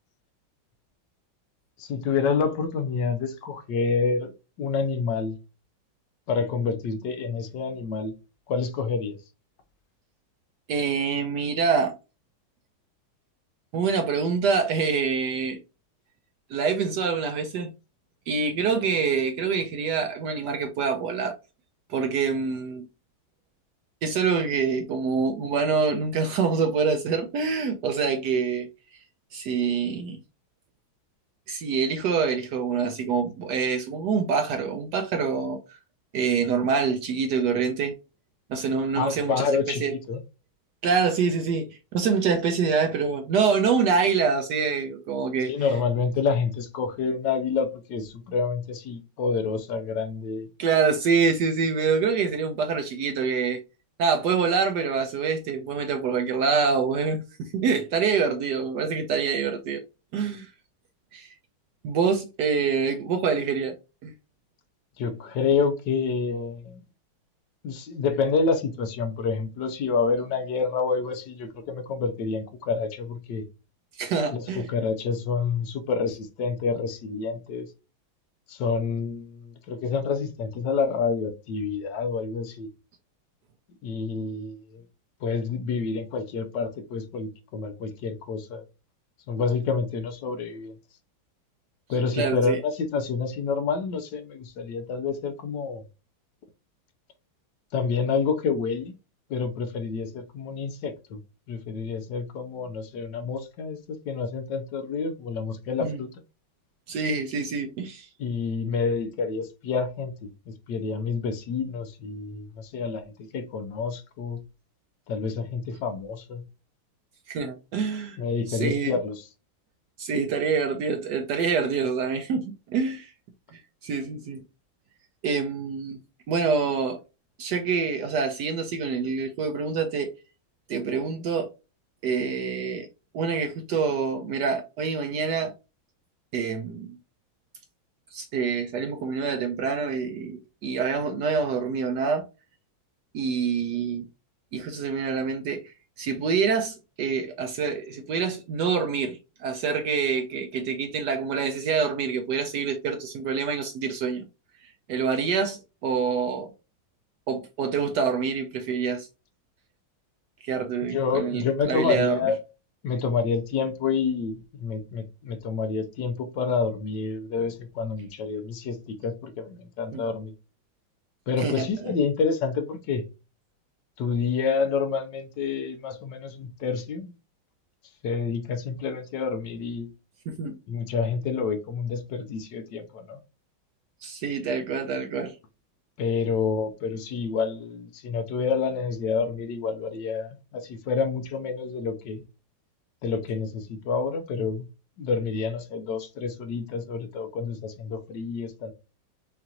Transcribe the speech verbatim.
Si tuvieras la oportunidad de escoger un animal para convertirte en ese animal, ¿cuál escogerías? Eh, mira, muy buena pregunta. eh, la he pensado algunas veces y creo que creo que elegiría un animal que pueda volar, porque mm, es algo que como humano nunca vamos a poder hacer. O sea que si, si elijo, elijo uno así como, eh, supongo un pájaro, un pájaro eh, normal, chiquito y corriente. No sé, no, no Ah, sé un muchas pájaro especies. chiquito. Claro, sí, sí, sí. No sé muchas especies de aves, pero no, no un águila, así como que. Sí, normalmente la gente escoge un águila porque es supremamente así poderosa, grande. Claro, sí, sí, sí, pero creo que sería un pájaro chiquito que. Nada, puedes volar, pero a su vez te puedes meter por cualquier lado, pues. Estaría divertido, me parece que estaría divertido. ¿Vos, eh, vos cuál elegirías? Yo creo que s- depende de la situación. Por ejemplo, si va a haber una guerra o algo así, yo creo que me convertiría en cucaracha porque las cucarachas son súper resistentes, resilientes. Son, creo que son resistentes a la radioactividad o algo así. Y puedes vivir en cualquier parte, puedes cual- comer cualquier cosa. Son básicamente unos sobrevivientes. Pero si Claro, fuera una sí. situación así normal, no sé, me gustaría tal vez ser como también algo que huele, pero preferiría ser como un insecto. Preferiría ser como, no sé, una mosca, de estas que no hacen tanto ruido, como la mosca de la fruta. Sí, sí, sí. Y me dedicaría a espiar gente, espiaría a mis vecinos y, no sé, a la gente que conozco, tal vez a gente famosa. Me dedicaría a Sí, espiarlos. sí, estaría divertido, estaría divertido también. Sí, sí, sí. Em, bueno, ya que, o sea, siguiendo así con el, el juego de preguntas, te, te pregunto eh, una que justo, mira, hoy y mañana em, eh, salimos con mi novia temprano y, y habíamos- no habíamos dormido nada y, y justo se me viene a la mente, si pudieras eh, hacer, si pudieras no dormir, hacer que, que, que te quiten la, como la necesidad de dormir, que pudieras seguir despierto sin problema y no sentir sueño, ¿lo harías o, o, o te gusta dormir y preferirías quedarte con Yo, yo el- me la habilidad de tomaría, dormir? me tomaría el tiempo y y me, me- me tomaría el tiempo para dormir de vez en cuando, me echaría mis siesticas porque a mí me encanta dormir. Pero pues sí, sería interesante porque tu día normalmente más o menos un tercio se dedica simplemente a dormir y, y mucha gente lo ve como un desperdicio de tiempo, ¿no? Sí, tal cual, tal cual. Pero, pero sí, igual, si no tuviera la necesidad de dormir, igual lo haría, así fuera mucho menos de lo que, de lo que necesito ahora, pero dormiría, no sé, dos, tres horitas, sobre todo cuando está haciendo frío, está.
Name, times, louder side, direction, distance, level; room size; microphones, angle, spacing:
voice 1, 1.8-4.3 4.6-5.4 6.3-8.1 8.5-9.2 39.0-40.2 45.4-50.5 65.0-66.8 67.6-73.4 74.3-77.7 78.5-82.7 83.8-84.8 85.2-88.6 89.3-90.7 91.9-95.8 97.7-98.9 99.3-101.2 101.5-106.1 108.2-114.4 115.1-116.4 118.2-119.2 160.9-162.4 162.8-170.3 171.3-173.0 174.0-177.1 178.0-179.9 180.7-183.2 186.0-192.2 193.0-194.7 195.0-198.7, left 5 dB, 70° left, 1.2 m, -28 dB
voice 2, 10.7-12.0 13.7-15.6 16.5-17.7 18.3-21.3 21.9-22.8 24.0-29.0 29.3-30.2 31.5-35.8 36.1-37.9 38.5-39.5 39.8-39.9 40.8-45.5 50.6-53.6 54.0-59.8 60.1-60.5 61.1-61.4 61.8-63.7 64.0-64.1 73.9-74.7 92.1-92.6 105.8-106.0 106.9-108.1 117.3-118.2 118.5-118.9 120.0-123.1 123.5-124.4 125.2-126.0 126.3-127.0 127.4-130.1 130.7-131.5 132.0-132.9 133.1-135.5 136.3-137.0 138.1-142.2 143.1-144.1 144.5-154.3 154.6-156.5 157.3-159.1 160.4-162.2 169.9-170.0 171.4-171.9 180.3-180.6 184.0-185.4, right 5 dB, 75° right, 1.0 m, -26 dB
5.7 x 2.5 x 2.8 m
omnidirectional pair, 2.3 m